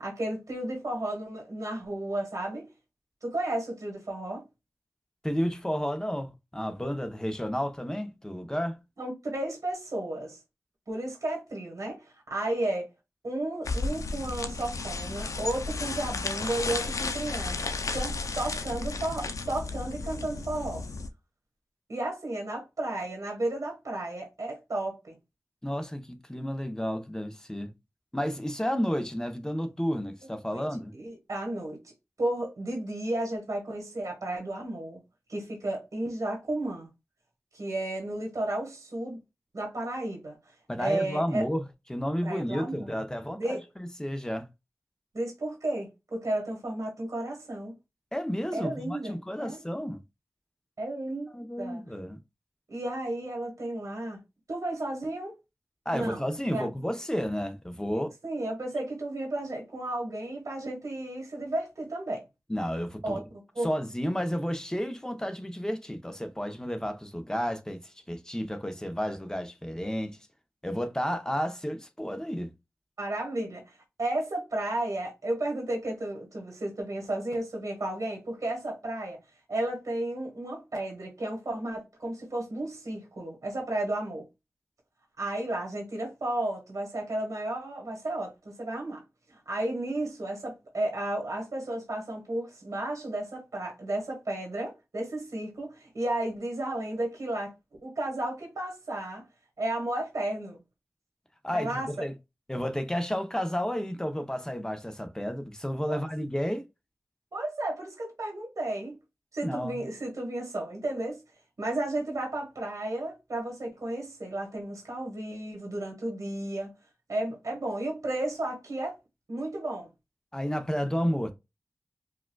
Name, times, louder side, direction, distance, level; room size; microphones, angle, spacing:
voice 1, 0.0-2.7 3.2-4.5 9.0-10.4 10.9-12.9 13.2-17.7 17.9-20.8 21.9-25.1 30.5-30.6 30.9-31.8 32.2-35.0 35.3-36.9 37.5-39.2 39.5-40.4 40.8-41.4 42.2-42.9 43.4-43.6 45.1-47.7 48.5-49.6 50.8-51.8 52.7-54.2 54.5-55.4 55.9-56.2 56.5-56.7 58.2-62.3 63.0-63.7 73.0-79.2 79.5-84.3 85.2-89.0 89.3-97.5 97.8-99.2 99.6-100.6 101.5-102.1 105.9-106.0 107.3-109.0 109.3-111.2 111.6-116.7 117.1-119.0 119.3-119.9, right 1 dB, 90° right, 1.3 m, -33 dB
voice 2, 5.2-8.8 25.6-27.7 28.1-30.9 40.7-41.6 41.9-44.4 48.1-50.0 51.3-52.2 55.9-58.1 62.5-63.2 63.6-67.8 68.1-70.2 70.6-72.5 101.4-102.1 102.5-106.6 109.4-109.9 120.3-121.3, equal, 10° left, 0.6 m, -31 dB
sound 1, 13.6-21.1, left 3 dB, 90° left, 0.4 m, -33 dB
4.8 x 2.2 x 2.2 m
wide cardioid pair, 65°, 5 cm